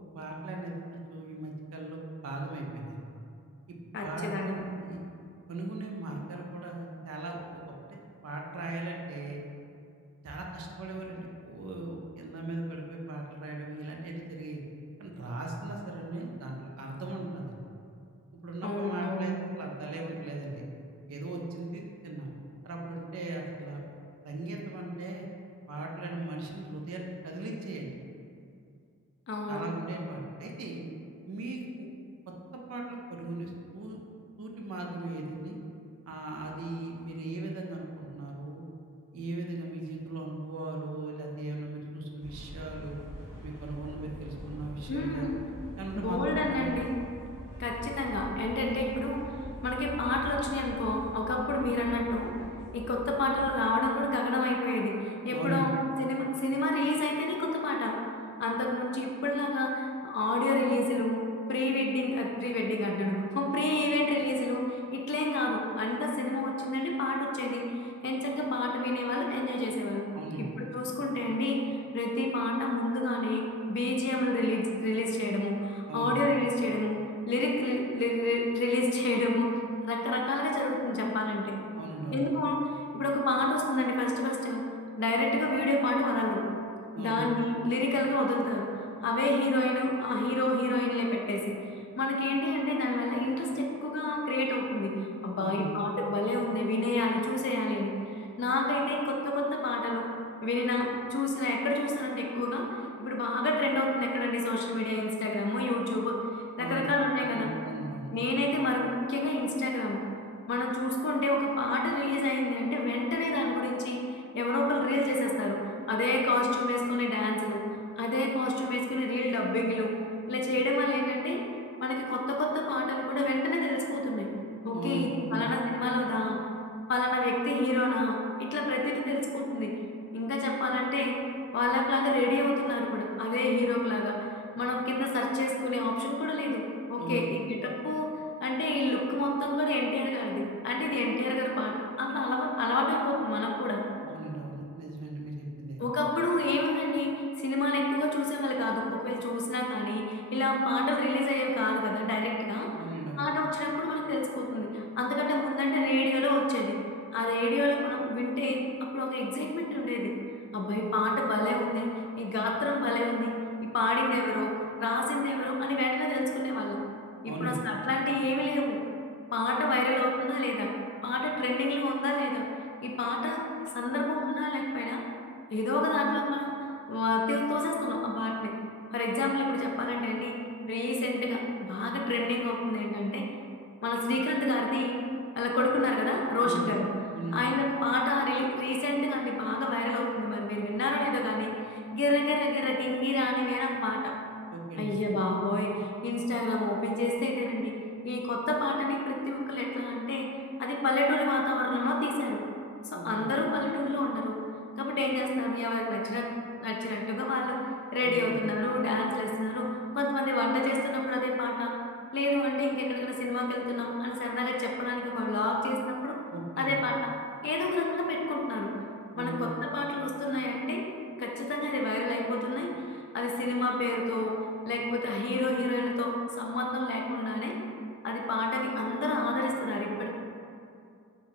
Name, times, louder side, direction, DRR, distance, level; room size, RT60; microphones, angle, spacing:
voice 1, 0.1-3.0 4.0-5.0 5.5-8.0 8.2-9.5 10.2-14.6 15.0-17.6 18.4-20.6 21.1-22.3 22.6-23.8 24.2-25.3 25.7-27.9 29.5-30.9 31.3-31.9 32.5-34.0 34.4-35.6 36.1-38.6 39.1-43.0 43.4-45.4 45.8-46.7 55.3-55.7 70.1-70.5 75.9-76.2 81.7-82.3 86.9-87.2 95.4-95.7 106.6-106.9 107.2-108.1 124.7-125.5 137.0-137.3 144.0-145.8 152.8-153.3 167.3-167.6 186.4-186.7 187.1-187.4 194.5-195.0 202.9-203.3 208.0-208.3 216.3-216.7 219.1-219.5, right 2 dB, 70° right, 0 dB, 0.4 m, -38 dB
voice 2, 3.9-4.6 18.6-19.3 29.3-29.6 44.9-45.4 45.9-46.9 47.6-49.2 49.6-52.3 52.7-55.7 56.0-58.0 58.4-61.2 61.5-67.6 68.0-70.1 70.4-77.0 77.3-79.5 79.8-81.5 82.1-82.6 82.9-84.6 85.0-86.4 87.0-88.7 89.0-91.5 92.0-95.0 95.2-100.1 100.4-102.7 103.0-107.5 108.1-110.0 110.5-114.0 114.3-117.6 118.0-119.9 120.3-121.4 121.8-124.3 124.6-126.4 126.9-129.7 130.1-131.2 131.5-136.6 136.9-143.8 145.8-152.7 153.2-156.8 157.1-158.6 158.9-160.1 160.5-161.9 162.2-163.3 163.6-166.8 167.2-168.8 169.3-170.7 171.0-173.4 173.7-175.0 175.5-176.5 176.9-178.5 178.9-180.3 180.7-183.2 183.8-185.0 185.4-186.9 187.3-194.1 194.8-197.7 198.0-200.3 200.6-202.4 203.0-204.4 204.8-206.3 206.6-207.6 207.9-211.7 212.1-216.2 216.6-217.0 217.4-218.7 219.2-220.8 221.2-227.6 228.0-230.1, left 2 dB, 50° left, 0 dB, 0.3 m, -29 dB
sound 1, 42.2-53.6, equal, 10° right, 0.6 m, -44 dB
2.9 x 2.5 x 2.6 m, 2.4 s
head